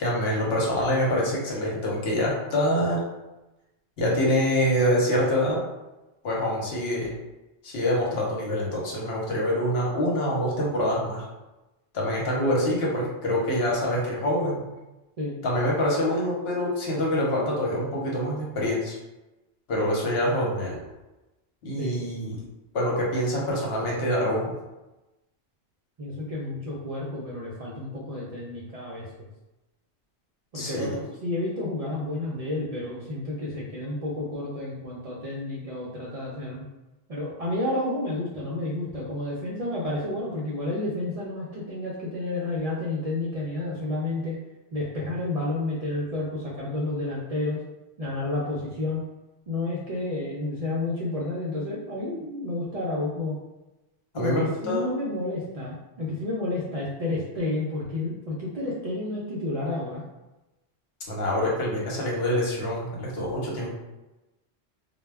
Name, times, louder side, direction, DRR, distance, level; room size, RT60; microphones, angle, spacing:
voice 1, 0.0-3.0 4.0-5.6 6.2-7.1 7.6-11.2 11.9-14.6 15.4-18.9 19.7-20.8 21.6-22.4 22.7-24.5 30.5-30.9 54.1-54.4 54.7-54.8 61.1-63.7, left 1 dB, 70° left, -3 dB, 1.0 m, -25 dB
voice 2, 26.0-29.1 30.5-36.6 37.1-44.4 44.7-47.6 48.0-49.0 49.5-53.4 54.1-60.0, left 2 dB, 55° right, -6 dB, 0.4 m, -30 dB
2.1 x 2.0 x 3.3 m, 1.0 s
omnidirectional pair, 1.1 m